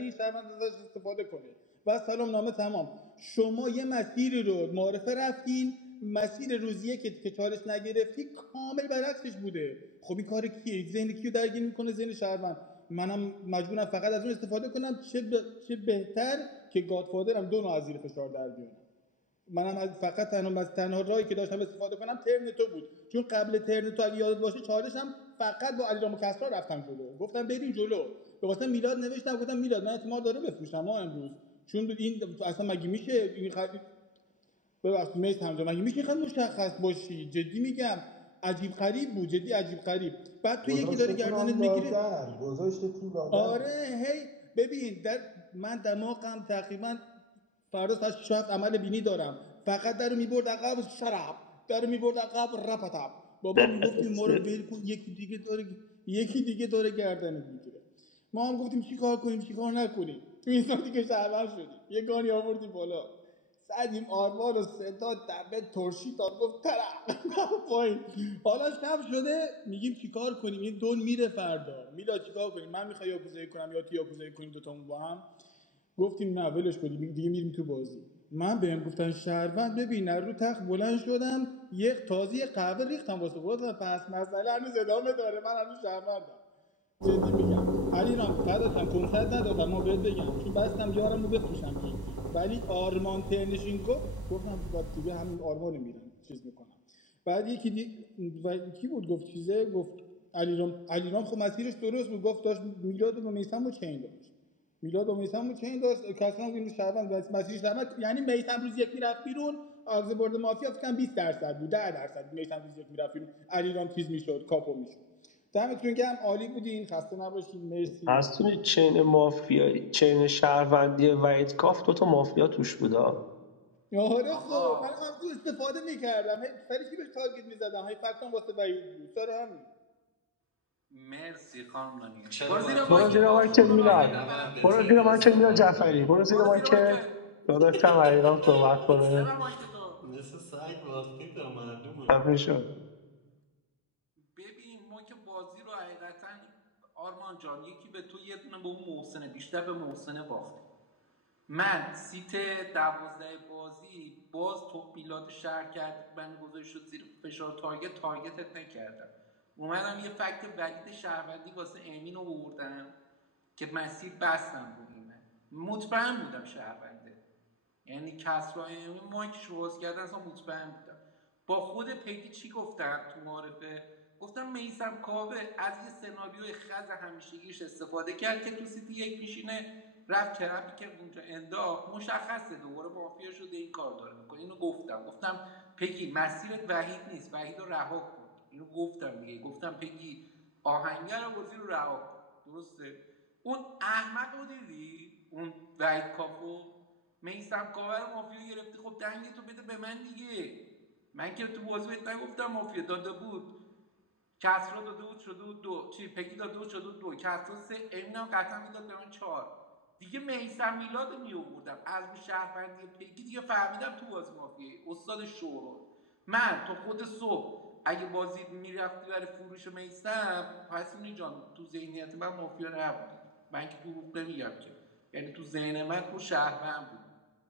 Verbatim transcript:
شهروند ازش استفاده کنه و سلام نامه تمام. شما یه مسیری رو معرفه رفتین، مسیر روزیه که که چالش نگرفتی کامل برعکسش بوده. خب این کار کیه؟ ذهن کیو درگیر میکنه؟ ذهن شهروند. منم مجبورم فقط از اون استفاده کنم، چه ب... چه بهتر که گادفادرم دو نوع از زیر فشار در بیارم. منم از فقط تنها از تنها راهی که داشتم استفاده کنم ترن تو بود، چون قبل ترن تو اگه یادت باشه چالشم فقط با علیرام و کسرا رفتم جلو، گفتم بریم جلو. به واسه میلاد نوشتم، گفتم میلاد من احتمال داره بفروشم ما امروز، چون این اصلا مگه میشه این خ... ببخشید میست همجا مگه میشه اینقدر مشخص باشی؟ جدی میگم عجیب غریب بود، جدی عجیب غریب. بعد تو یکی داره گردنت میگیره گذاشته تو لادر. آره هی ببین در من دماغم تقریبا فردا ساعت شش عمل بینی دارم، فقط درو میبرد عقب شراب، درو میبرد عقب رپتاب. بابا میگفتیم ما رو ول کن، یکی دیگه داره یکی دیگه داره گردنت میگیره. ما هم گفتیم چی کار کنیم چی کار نکنیم. تو این ساعتی که شهروند شدیم یه گانی آوردیم بالا، زدیم آروان و صدا دبه ترشی داد، گفت ترق پایین. حالا شب شده میگیم چیکار کنیم، این دون میره فردا. میلاد چیکار کنیم؟ من میخوام یاکوزایی کنم یا تو یاکوزایی کنیم دوتامون با هم؟ گفتیم نه ولش کنیم دیگه میریم تو بازی. من بهم گفتن شهروند، ببین رو تخت بلند شدم یک تازی قهوه ریختم واسه خودم، پس مسئله هنوز ادامه داره، من هنوز شهروندم. جدی میگم علیرام داداشم کنسرت ندادم ما بهت بگم، چون بستم یارمو بفروشم، ولی آرمان ترنشین گفت گفتم با دیگه همین آرمانو میرم چیز میکنم. بعد یکی دی... و کی بود گفت چیزه، گفت علیرام علیرام خب مسیرش درست بود، گفت داشت میلاد و میثم رو چین داشت، میلاد و میثم رو چین داشت، کسرا هم اینو شهروند مسیرش درآمد، یعنی میثم روز یک میرفت بیرون آگز برد مافیا فکر کنم بیست درصد بود، ده درصد میثم روز یک میرفت بیرون، علیرام چیز میشد کاپو میشد. دمتون گرم عالی بودین، خسته نباشین، مرسی. از توی چین مافیا چین شهروندی وحید کاف دو تا مافیا توش بودا. آره خب من هم تو استفاده میکردم، سری چی بهش تارگت میزدم، هی فقطم واسه وحید بود، سر همین. مرسی خانم نانی. برو زیر مایکل میلاد، برو زیر مایکل میلاد جعفری، برو زیر مایکل داداشم علیرام صحبت کنه. مثل سگ وقتی تا معلومه. تفریح شد. بازی رو حقیقتا آرمان جان یکی به تو یه دونه به اون محسنه، بیشتر به محسنه باخته. من سیت دوازده بازی باز تو میلاد شهر کرد، من گذاشت شد زیر فشار تارگت تارگتت نکردم، اومدم یه فکت ولید شهروندی واسه امین رو آوردم که مسیر بستم رو اینه، مطمئن بودم شهرونده، یعنی کسرا امین مایکش رو باز کردن اصلا مطمئن بودم. با خود پیگی چی گفتم تو معارفه؟ گفتم میثم کاوه از یه سناریوی خز همیشگیش استفاده کرد که تو سیتی یک پیشینه رفت کربی که اونجا انداخت، مشخصه دوباره مافیا شده این کار داره میکنه. اینو گفتم گفتم پگی مسیرت وحید نیست، وحید رو رها کن، اینو گفتم دیگه، گفتم پگی آهنگر بازی رو رها کن، درسته؟ اون احمق رو دیدی اون وحید کافو میثم کاوه رو مافیا گرفتی، خب دنگتو بده به من دیگه، من که تو بازی بهت نگفتم مافیا داده بود، کسرا داده بود شده بود دو، چی پگی داده بود شده بود دو، کسرا سه، امینم قطعا میداد به من چهار دیگه. میثم میلاد می آوردم از رو شهروندی پگی دیگه فهمیدم تو بازی مافیایی استاد شورو. من تو خود صبح اگه بازی میرفتی برای فروش میثم، حسینی جان تو ذهنیت من مافیا نبود، من که دروغ نمیگم که، یعنی تو ذهن من تو شهروند بود،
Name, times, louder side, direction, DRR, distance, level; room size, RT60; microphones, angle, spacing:
voice 1, 0.0-0.7 1.0-1.3 1.9-2.9 3.2-9.8 10.0-12.6 12.9-18.7 19.5-22.8 23.1-25.1 25.4-28.1 28.4-31.3 31.7-33.8 34.8-38.0 38.4-40.2 40.4-42.0 43.3-44.3 44.6-45.3 45.5-47.0 47.7-49.4 49.7-51.4 51.7-53.1 53.4-55.8 56.1-57.6 58.3-60.2 60.5-63.1 63.7-75.2 76.0-78.0 78.3-86.4 87.0-87.6 87.9-96.4 97.3-99.9 100.3-104.1 104.8-109.6 109.9-114.9 115.5-118.2 123.9-129.6, left 2 dB, 20° left, 8 dB, 0.5 m, -32 dB
voice 2, 40.7-43.6, right 1 dB, 15° right, 5 dB, 1.6 m, -32 dB
sound 1, 87.0-95.3, right 1 dB, 60° right, 1.7 m, -33 dB
voice 3, 118.1-123.2 132.9-134.1 134.6-137.0 137.5-139.3 142.1-142.6, left 7 dB, 75° left, 10 dB, 0.8 m, -22 dB
voice 4, 124.3-125.0 130.9-134.5 136.3-137.1 139.2-140.0 144.4-146.5 147.0-150.4 151.5-159.1 159.6-162.9 163.6-165.2 165.5-167.1 167.9-171.0 171.5-173.8 174.2-179.6 180.1-188.3 188.5-190.2 190.6-192.0 192.5-192.9 193.4-195.5 195.8-196.7 197.2-200.5 201.1-203.4 204.4-209.4 210.0-215.8 216.3-217.4 217.9-223.0 223.5-224.5 225.1-227.0, right 1 dB, 30° right, 3 dB, 1.6 m, -37 dB
voice 5, 132.3-136.1 137.7-138.7 139.1-139.6 140.0-142.1, right 1 dB, 85° right, -2 dB, 2.8 m, -38 dB
24.5 x 8.5 x 3.8 m, 1.3 s
wide cardioid pair, 60°, 41 cm